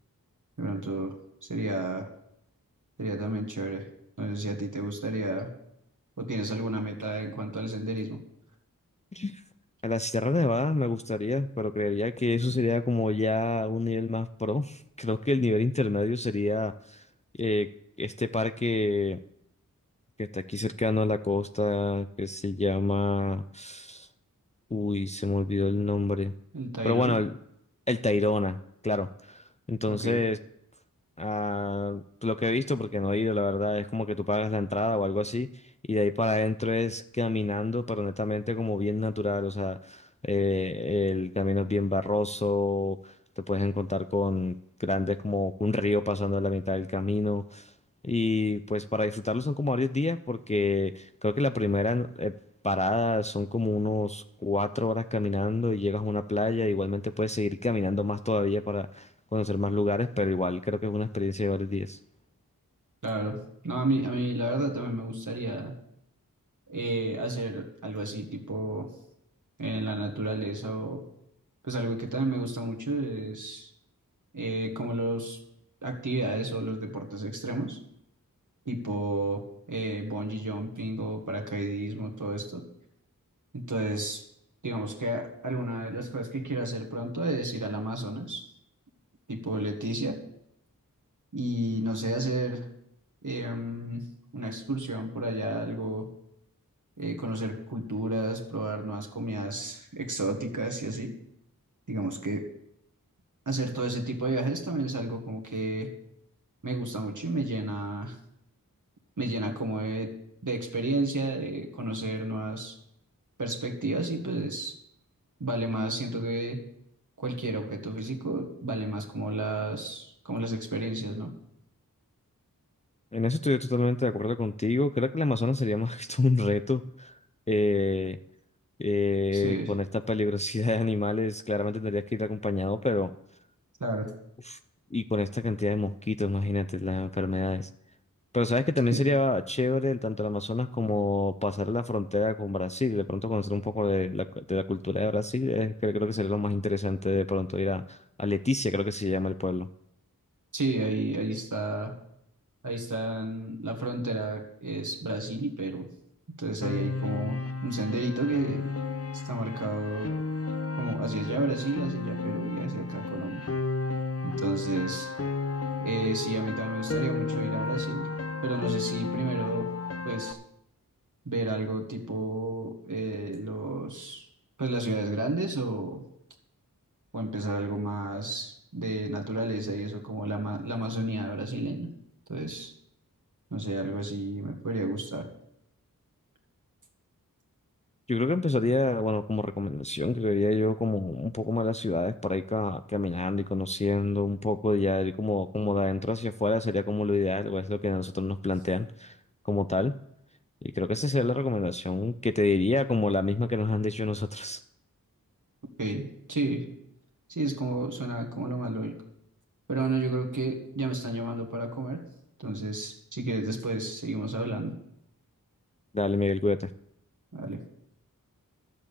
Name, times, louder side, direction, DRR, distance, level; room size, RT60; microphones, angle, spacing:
voice 1, 0.6-2.1 3.0-3.9 4.2-5.5 6.2-8.2 26.5-27.2 29.9-30.2 63.0-65.8 66.7-68.9 69.6-71.0 71.7-73.7 74.3-75.4 75.8-77.8 78.7-82.7 83.5-84.2 84.6-88.4 89.3-90.2 91.3-92.7 93.2-96.1 97.0-101.1 101.9-102.5 103.5-105.9 106.6-108.2 109.2-110.1 110.4-112.8 113.4-114.8 115.4-116.6 117.2-121.3 129.3-129.7 133.8-134.1 138.9-139.0 150.5-152.0 152.6-155.9 156.4-158.7 159.2-160.1 160.8-163.5 164.2-165.1 165.8-168.1 168.4-169.7 170.1-170.4 171.3-174.3 174.6-176.0 177.1-181.9 182.3-182.7 183.5-185.3 205.8-206.7 207.3-209.0 209.7-212.0 212.4-214.7 217.3-217.6, right 2 dB, 60° right, 2 dB, 1.8 m, -31 dB
voice 2, 9.1-9.4 9.8-17.0 17.4-17.7 18.0-19.2 20.2-24.1 24.7-26.3 26.8-27.3 27.9-28.6 28.8-30.4 31.2-35.5 35.9-47.7 48.0-52.3 52.6-62.0 123.1-127.2 127.5-128.2 128.8-133.1 134.5-134.6 134.9-137.7 138.3-149.7 188.1-199.2 199.4-199.9 200.6-204.6 215.9-216.7, left 2 dB, 20° left, 10 dB, 0.4 m, -28 dB
Piano, 156.6-170.3, left 4 dB, 45° left, 0.9 m, -33 dB
12.5 x 7.5 x 7.0 m, 0.77 s
wide cardioid pair, 55°, 35 cm